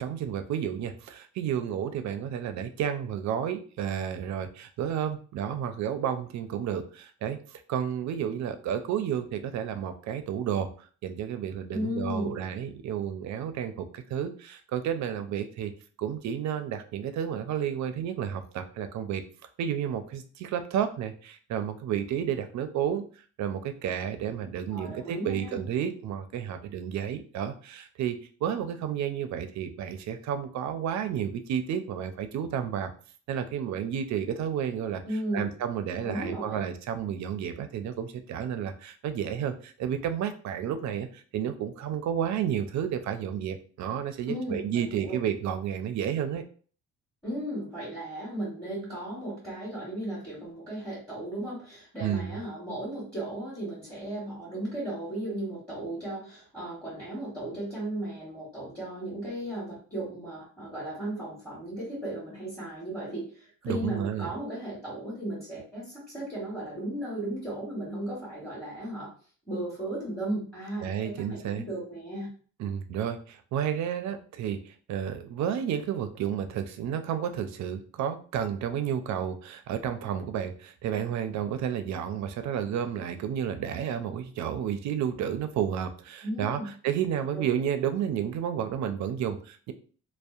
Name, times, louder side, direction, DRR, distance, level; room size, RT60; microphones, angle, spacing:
voice 1, 0.0-15.7 16.0-19.2 19.6-23.0 23.4-32.9 33.3-35.0 35.3-46.4 52.0-52.4 63.6-64.3 70.8-71.7 72.6-89.7, right 9 dB, 65° right, 9 dB, 0.4 m, -31 dB
voice 2, 11.7-12.4 24.7-25.6 35.0-35.5 36.0-36.6 44.3-45.2 47.2-69.1 69.4-72.3 86.2-86.7 87.3-87.4, right 1 dB, 5° left, -8 dB, 1.2 m, -35 dB
2.6 x 2.1 x 2.4 m, 0.43 s
cardioid pair, 90°, 30 cm